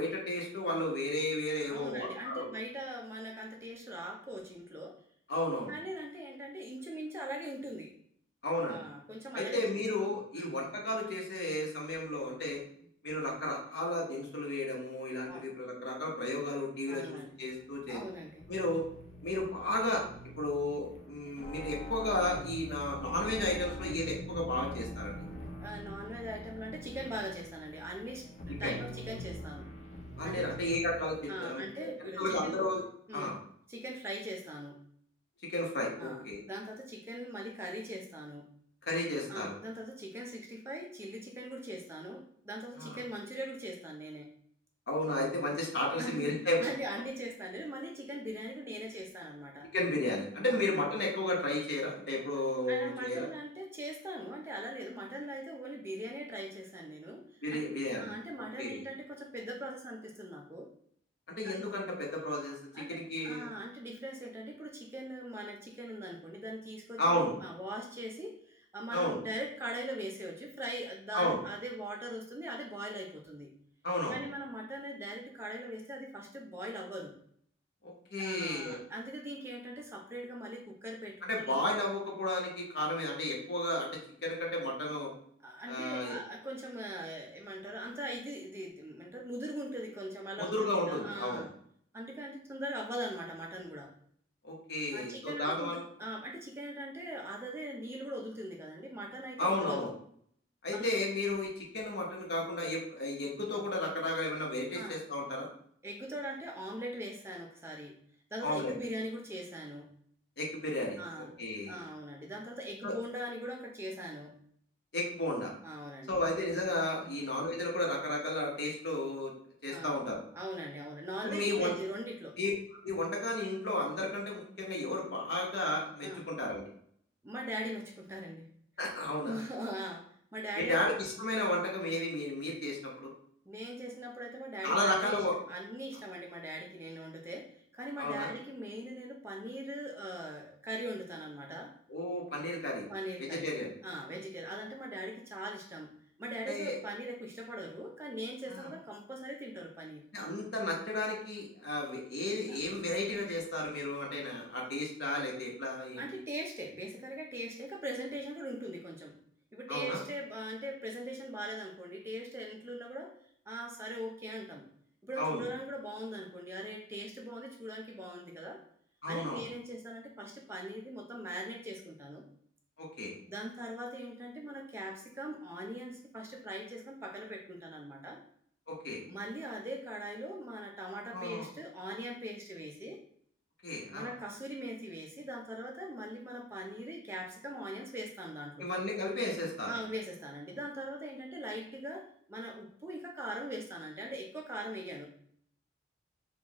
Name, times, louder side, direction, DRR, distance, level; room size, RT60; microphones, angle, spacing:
voice 1, 0.0-2.5 5.3-5.7 8.4-8.8 9.3-12.6 13.0-18.0 18.5-18.8 19.2-25.2 28.6-28.8 30.2-32.8 33.1-33.4 35.5-36.4 38.9-39.5 42.8-43.0 44.9-46.7 49.7-53.3 57.4-58.1 58.6-58.8 61.3-62.6 62.9-63.5 67.0-67.4 68.9-69.2 71.1-71.4 73.8-74.2 77.8-78.8 81.2-85.1 85.7-86.2 90.4-91.5 94.4-95.8 99.4-99.9 100.6-105.5 108.4-108.7 110.4-111.0 111.4-111.8 112.8-112.9 114.9-115.5 116.1-119.3 119.6-120.2 121.2-121.8 122.4-122.5 122.8-126.6 128.8-129.4 130.6-133.1 134.6-135.4 138.0-138.3 141.9-142.9 143.2-143.7 146.5-146.8 148.5-148.7 150.1-156.0 159.7-160.0 165.2-165.4 169.0-169.4 172.8-173.1 178.7-179.0 181.1-181.5 183.6-184.1 188.6-189.8, left 1 dB, 65° left, -1 dB, 1.0 m, -33 dB
voice 2, 1.6-5.0 5.7-7.9 8.7-10.5 13.4-13.5 15.3-15.5 16.9-17.3 17.9-18.5 20.0-20.1 25.6-29.7 30.2-30.5 31.3-32.6 33.1-33.4 33.7-34.8 36.0-38.5 39.3-44.3 46.0-49.7 50.4-50.6 52.7-57.6 58.0-60.7 61.4-61.7 62.7-73.5 74.1-77.1 78.2-81.7 85.4-91.5 91.9-93.9 94.9-99.9 100.7-100.9 103.5-103.6 104.7-105.0 105.8-108.0 108.3-109.9 111.0-114.4 115.6-116.2 117.0-117.1 119.7-120.0 120.3-122.4 126.0-126.2 127.2-128.5 129.3-130.9 133.5-141.7 142.9-143.5 143.8-145.9 146.2-150.0 152.5-152.6 156.0-159.2 159.5-163.2 163.5-164.7 165.0-168.6 169.1-172.3 173.3-178.2 179.1-183.0 183.9-188.7 189.7-195.1, equal, 15° right, 1 dB, 0.5 m, -41 dB
sound 1, 17.4-31.2, equal, 35° left, 0.5 m, -45 dB
3.8 x 2.4 x 3.0 m, 0.62 s
head